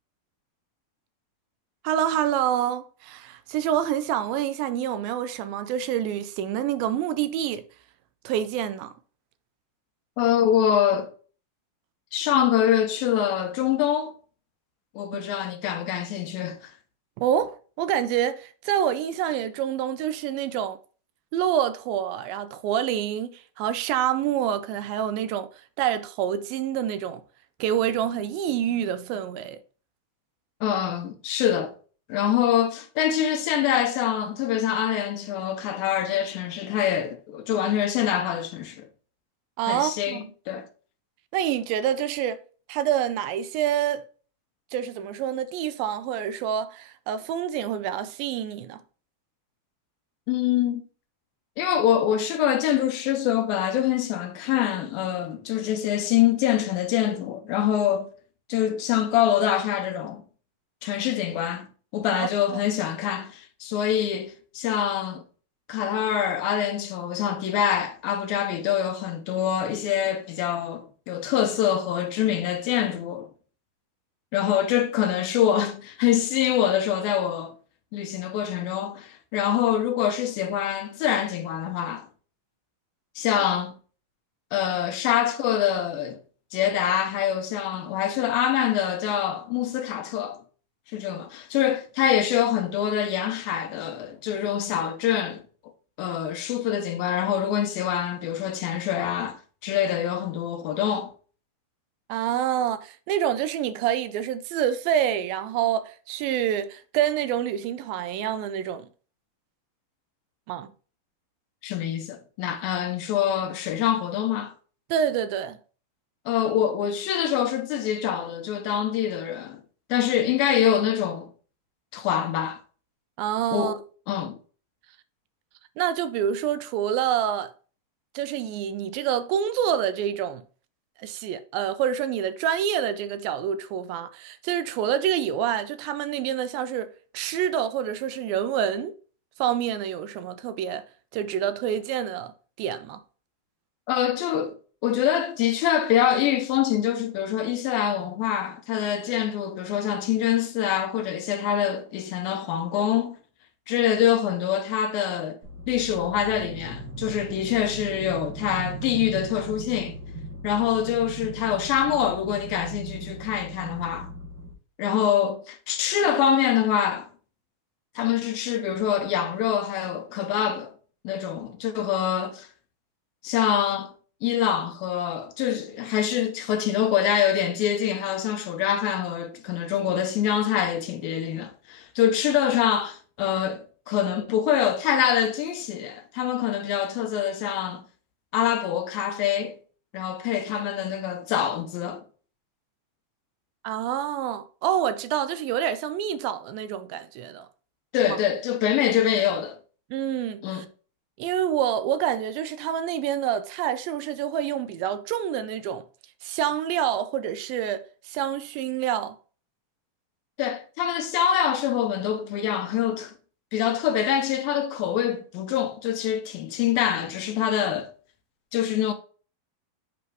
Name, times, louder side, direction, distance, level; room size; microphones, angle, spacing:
voice 1, 1.8-7.6 8.3-8.9 17.2-20.8 21.3-25.5 25.8-27.2 27.6-29.6 39.6-40.3 41.3-42.4 42.7-44.0 44.7-48.8 62.1-62.6 83.4-83.5 102.1-108.9 110.5-110.7 114.9-115.6 123.2-123.7 125.8-127.5 128.2-130.4 131.0-138.9 139.4-140.9 141.1-142.3 142.6-143.0 193.6-197.5 198.1-198.2 199.9-200.7 201.2-205.9 206.2-209.2, right 10 dB, 85° right, 2.3 m, -27 dB
voice 2, 10.2-11.1 12.1-14.1 15.0-16.6 30.6-31.7 32.1-38.9 39.7-40.7 50.3-50.8 51.6-58.1 58.5-60.2 60.8-61.7 61.9-65.2 65.7-73.3 74.3-77.5 77.9-82.1 83.2-83.8 84.5-86.2 86.5-90.4 90.9-95.4 96.0-101.1 111.6-114.5 116.3-119.6 119.9-121.3 121.9-122.6 123.5-123.8 124.1-124.4 143.9-144.6 144.8-153.2 153.7-155.4 155.7-160.0 160.4-164.1 164.8-167.1 168.0-170.7 171.0-172.5 173.2-173.9 174.2-187.8 188.3-189.6 189.9-192.0 197.9-199.6 200.4-200.6 210.4-213.1 213.5-217.9 218.5-218.9, left 10 dB, 80° left, 2.5 m, -25 dB
sound 1, 155.4-164.5, right 2 dB, 60° right, 2.7 m, -38 dB
7.8 x 3.1 x 4.6 m
omnidirectional pair, 4.3 m